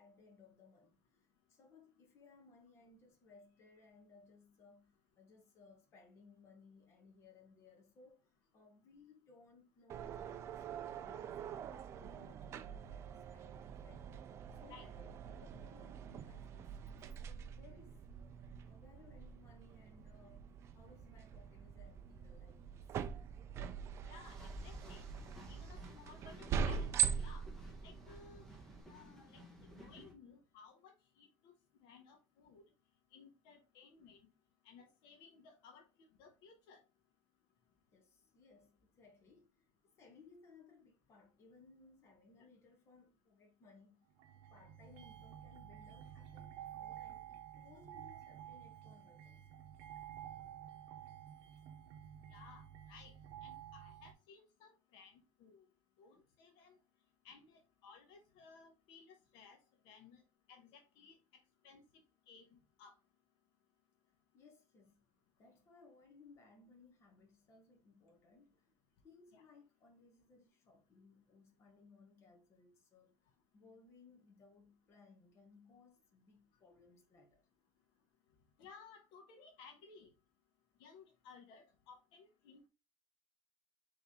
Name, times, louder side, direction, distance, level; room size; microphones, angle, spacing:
voice 1, 0.0-18.0 18.3-22.9 37.9-44.1 44.5-49.5 64.3-65.1 65.4-68.7 69.0-73.1 73.5-77.4, left 4 dB, 30° left, 1.2 m, -64 dB
sound 1, 9.9-28.8, right 8 dB, 30° right, 0.4 m, -43 dB
voice 2, 24.0-25.0 25.5-27.5 27.8-28.4 28.9-31.5 31.8-32.6 33.1-34.2 34.6-35.9 36.2-36.8 52.3-53.1 53.4-55.6 56.0-56.8 57.2-59.6 59.8-60.2 60.5-61.1 61.6-61.8 62.3-62.9 69.3-69.4 78.6-80.1 80.8-82.7, left 5 dB, 65° left, 1.0 m, -59 dB
sound 2, 24.2-30.1, equal, 5° left, 1.0 m, -54 dB
sound 3, 44.2-54.1, right 10 dB, 70° right, 0.8 m, -52 dB
4.2 x 3.4 x 3.5 m
cardioid pair, 175°, 9 cm